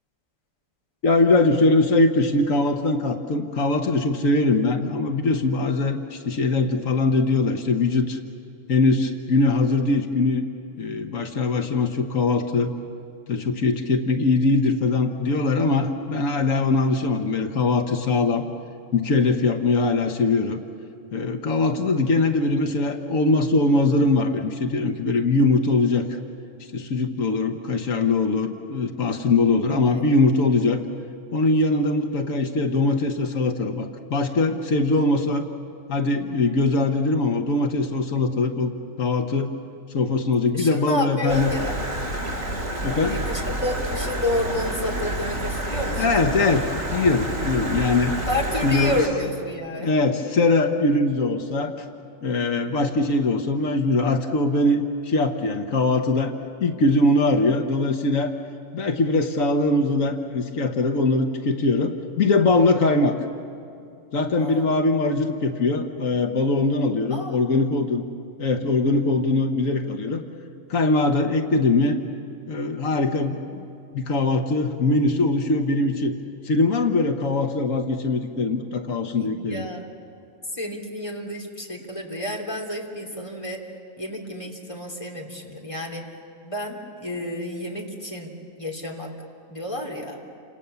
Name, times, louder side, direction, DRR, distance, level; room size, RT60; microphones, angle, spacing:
voice 1, 1.0-8.2 8.7-10.4 10.8-12.7 13.3-18.4 18.9-20.6 21.1-26.1 26.7-30.8 31.3-35.4 35.9-38.7 39.0-39.5 39.9-41.5 42.8-43.2 45.9-48.1 48.6-49.0 49.8-51.7 52.2-56.3 56.6-58.3 58.7-63.2 64.1-68.0 68.4-70.2 70.7-72.0 72.5-73.7 73.9-76.1 76.4-79.7, left 3 dB, 85° left, 5 dB, 1.6 m, -22 dB
voice 2, 40.5-41.7 43.0-46.2 48.2-49.9 64.4-64.7 67.1-67.4 79.2-79.8 80.5-83.6 84.0-86.1 86.4-88.3 88.6-89.1 89.5-90.2, left 1 dB, 25° left, 1 dB, 3.5 m, -30 dB
Stream, 41.3-49.1, right 1 dB, 80° right, 4.1 m, -29 dB
29.5 x 27.0 x 7.0 m, 2.5 s
omnidirectional pair, 1.4 m